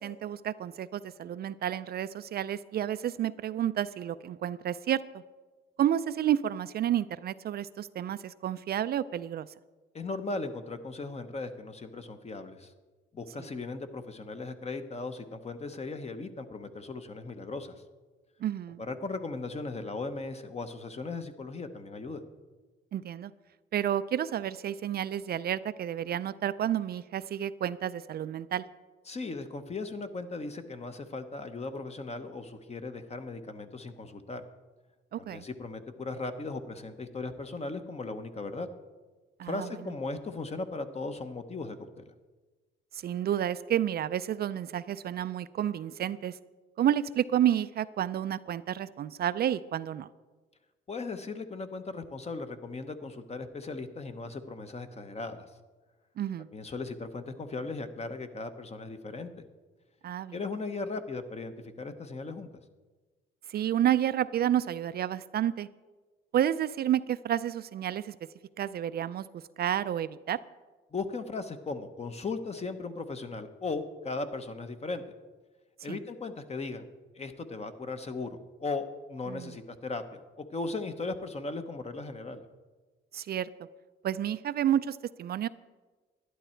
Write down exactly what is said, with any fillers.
Gente busca consejos de salud mental en redes sociales y a veces me pregunta si lo que encuentra es cierto. ¿Cómo sé si la información en Internet sobre estos temas es confiable o peligrosa? Es normal encontrar consejos en redes que no siempre son fiables. Busca si Sí. vienen de profesionales acreditados, citan fuentes serias y evitan prometer soluciones milagrosas. Ujú. Comparar con recomendaciones de la O M S o asociaciones de psicología también ayuda. Entiendo. Pero quiero saber si hay señales de alerta que debería notar cuando mi hija sigue cuentas de salud mental. Sí, desconfía si una cuenta dice que no hace falta ayuda profesional o sugiere dejar medicamentos sin consultar. Ok. También si promete curas rápidas o presenta historias personales como la única verdad. Ah, Frases bueno. como esto funciona para todos son motivos de cautela. Sin duda, es que mira, a veces los mensajes suenan muy convincentes. ¿Cómo le explico a mi hija cuándo una cuenta es responsable y cuándo no? Puedes decirle que una cuenta responsable recomienda consultar especialistas y no hace promesas exageradas. Ujú. También suele citar fuentes confiables y aclara que cada persona es diferente. Ah, ¿Quieres bien. una guía rápida para identificar estas señales juntas? Sí, una guía rápida nos ayudaría bastante. ¿Puedes decirme qué frases o señales específicas deberíamos buscar o evitar? Busquen frases como consulta siempre a un profesional o cada persona es diferente. Eviten Sí. cuentas que digan esto te va a curar seguro o no Mm, necesitas terapia o que usen historias personales como regla general. cierto. Pues mi hija ve muchos testimonios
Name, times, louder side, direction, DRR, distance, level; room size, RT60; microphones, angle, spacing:
voice 1, 0.0-5.2 5.8-9.5 18.4-18.8 22.9-23.3 23.7-28.7 35.1-35.4 39.4-39.7 42.9-46.4 46.8-50.1 56.2-56.5 60.0-60.4 63.5-65.7 66.3-68.1 68.6-69.3 69.6-70.4 75.9-76.0 79.3-79.6 83.1-83.5 84.0-85.5, right 10 dB, 55° right, 14 dB, 0.4 m, -30 dB
voice 2, 9.9-12.7 13.1-17.8 18.8-22.2 29.1-34.4 35.2-38.7 39.4-42.1 50.9-55.5 56.5-59.5 60.3-62.5 70.9-75.0 75.8-76.8 77.1-82.4, left 3 dB, 30° left, 8 dB, 1.0 m, -37 dB
11.5 x 11.0 x 4.5 m, 1.3 s
cardioid pair, 90°, 20 cm